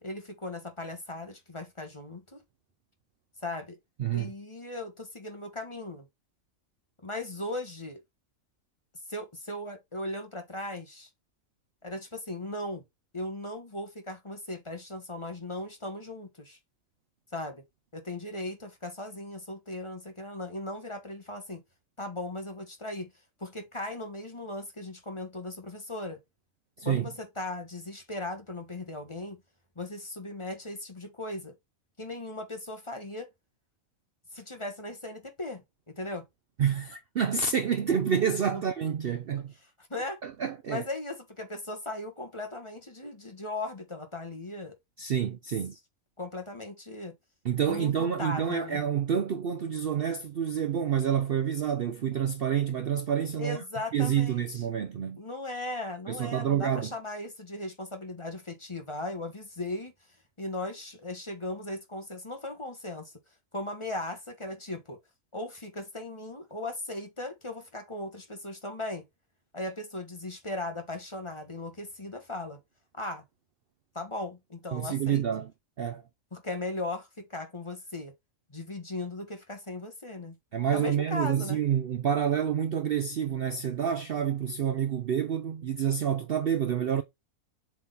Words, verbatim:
Ele ficou nessa palhaçada de que vai ficar junto, sabe? Uhum. E eu tô seguindo o meu caminho. Mas hoje, se eu, se eu, eu olhando pra trás, era tipo assim, não, eu não vou ficar com você, preste atenção, nós não estamos juntos, sabe? Eu tenho direito a ficar sozinha, solteira, não sei o que, não, e não virar pra ele e falar assim, tá bom, mas eu vou te trair. Porque cai no mesmo lance que a gente comentou da sua professora. Quando Sim. você tá desesperado pra não perder alguém, você se submete a esse tipo de coisa, que nenhuma pessoa faria se tivesse na C N T P, entendeu? Na C N T P, exatamente. É. Né? Mas é isso, porque a pessoa saiu completamente de, de, de órbita, ela tá ali Sim, sim. completamente Então, então, então imputável. é, é um tanto quanto desonesto tu dizer, bom, mas ela foi avisada, eu fui transparente, mas transparência não é um quesito nesse Exatamente. momento, né? Não é, A não pessoa tá é, não dá pra drogada. chamar isso de responsabilidade afetiva. Ah, eu avisei e nós eh, chegamos a esse consenso. Não foi um consenso, foi uma ameaça que era tipo, ou fica sem mim, ou aceita que eu vou ficar com outras pessoas também. Aí a pessoa desesperada, apaixonada, enlouquecida fala, ah, tá bom, então eu Consigo aceito, lidar. É. porque é melhor ficar com você dividindo do que ficar sem você, né? É É o mais ou mesmo menos caso, né? assim, um, um paralelo muito agressivo, né? Você dá a chave pro seu amigo bêbado e diz assim, ó, tu tá bêbado, é melhor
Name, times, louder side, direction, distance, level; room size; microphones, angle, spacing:
voice 1, 0.0-2.4 3.4-3.8 4.1-6.1 7.0-8.0 9.1-11.1 11.8-12.8 13.1-16.6 17.3-17.6 17.9-21.6 22.0-23.1 23.4-26.2 26.8-29.4 29.8-31.5 32.0-33.3 34.3-36.3 38.5-38.6 39.9-40.2 40.7-44.8 46.2-47.1 47.7-48.8 53.4-54.6 55.2-59.9 60.4-63.1 63.5-65.0 65.3-69.0 69.5-72.6 73.0-73.2 73.9-75.2 76.3-78.1 78.5-80.4 80.7-81.6, left 2 dB, 20° left, 1.3 m, -37 dB
voice 2, 4.0-4.3 26.8-27.1 36.6-39.5 40.2-40.8 45.0-45.7 47.4-53.6 53.9-55.2 56.1-56.9 74.7-75.5 75.8-76.0 80.5-87.0, right 8 dB, 55° right, 0.7 m, -28 dB
7.3 x 3.9 x 4.0 m
omnidirectional pair, 1.4 m